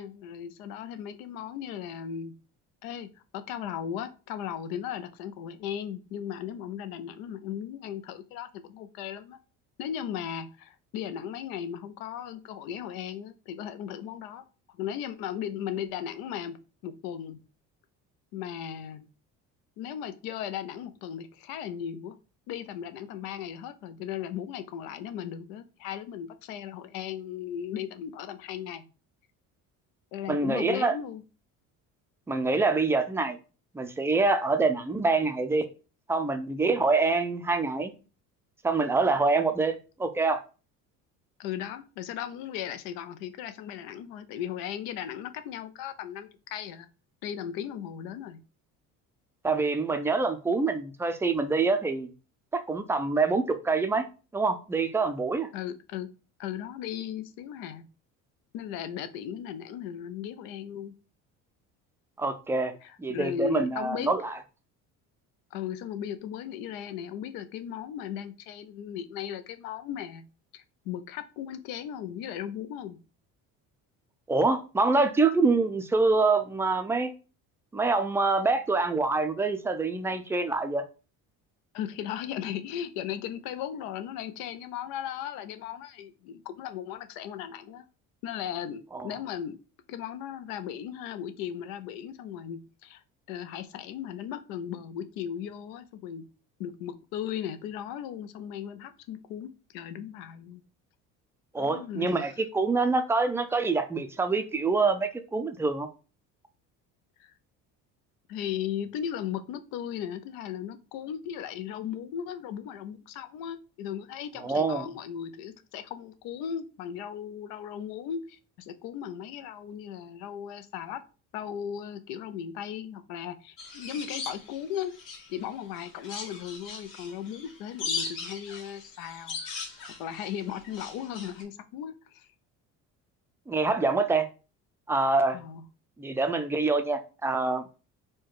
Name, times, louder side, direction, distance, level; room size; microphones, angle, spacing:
voice 1, 0.0-2.3 2.8-3.1 3.3-9.4 9.8-14.4 14.8-16.6 16.8-17.4 18.3-19.1 19.8-22.1 22.5-28.9 30.1-31.2 41.4-46.9 47.2-48.4 55.5-56.1 56.4-57.9 58.5-60.9 62.8-64.1 65.5-70.2 70.5-73.0 81.7-87.9 88.2-89.6 89.9-93.0 93.3-96.3 96.6-100.6 101.6-102.4 107.2-107.3 108.3-121.0 121.3-124.9 125.3-129.4 130.0-132.3 135.3-135.6, left 9 dB, 90° left, 0.6 m, -37 dB
voice 2, 30.3-30.9 32.3-33.4 33.7-35.7 36.1-37.9 38.6-40.4 49.4-52.1 52.5-54.1 54.3-55.5 62.2-62.7 63.0-64.3 74.3-77.1 77.7-80.8 88.9-89.1 101.5-105.9 114.4-114.9 133.5-134.3 134.9-135.4 136.0-137.7, right 3 dB, 10° right, 0.4 m, -26 dB
sound 1, 123.6-125.4 125.7-131.4, left 5 dB, 75° left, 1.6 m, -38 dB
4.4 x 2.3 x 4.5 m
cardioid pair, 130°, 33 cm